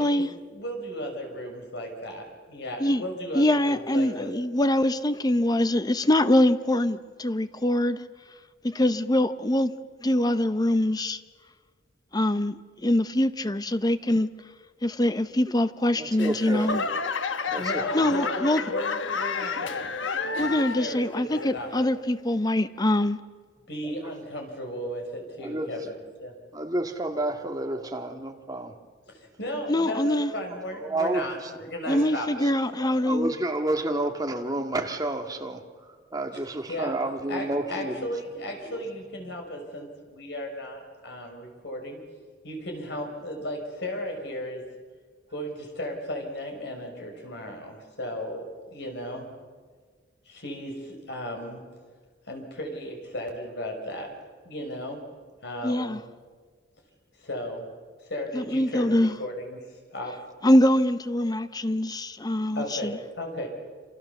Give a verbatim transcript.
Really? we'll do other rooms like that. Yeah, Ye- we'll do other Yeah, rooms like this. and what I was thinking was it's not really important to record because we'll we'll do other rooms um, in the future so they can if they if people have questions, you know. No, we'll, we'll we're gonna just say I think it, other people might um be uncomfortable with it too, I'll just, Kevin. So. I'll just come back a later time, no problem. No, no, no I'm gonna. Fine. We're, we're not. We're gonna I'm gonna figure out how to. I was gonna, I was gonna open a room myself, so I just was yeah, trying out of the emotion. Actually, actually, you can help us since we are not um, recording. You can help. Like Sarah here is going to start playing Night Manager tomorrow, so you know, she's. Um, I'm pretty excited about that. You know. Um, yeah. So. Sarah, did you turn the recordings off? I'm going into room actions. Uh, okay. Okay.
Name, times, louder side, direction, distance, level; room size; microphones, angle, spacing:
voice 1, 0.0-4.3 17.6-20.4 20.8-21.9 23.7-25.8 26.2-26.3 29.0-32.5 32.8-33.0 36.3-36.4 36.7-36.9 37.3-42.0 42.4-44.6 45.3-49.3 50.2-51.6 52.3-54.1 54.4-55.0 55.4-56.0 57.2-57.7 58.0-59.6 59.9-60.2 62.5-63.5, equal, 65° left, 5.9 m, -35 dB
voice 2, 3.3-8.1 8.6-9.7 10.0-11.2 12.1-14.3 14.8-16.8 17.9-18.6 20.4-23.2 29.7-30.3 31.9-33.3 55.6-56.0 58.3-59.1 60.4-63.0, left 1 dB, 20° left, 0.7 m, -24 dB
voice 3, 16.0-16.7 17.5-18.1 23.8-24.1 25.4-25.7 26.5-28.7 30.8-31.5 31.8-32.1 32.4-32.5 33.0-38.1, right 1 dB, 20° right, 1.9 m, -30 dB
Laughter / Clapping / Crowd, 16.2-21.0 21.3-21.8 22.4-22.5, left 5 dB, 80° left, 1.2 m, -30 dB
27.5 x 27.0 x 7.2 m
head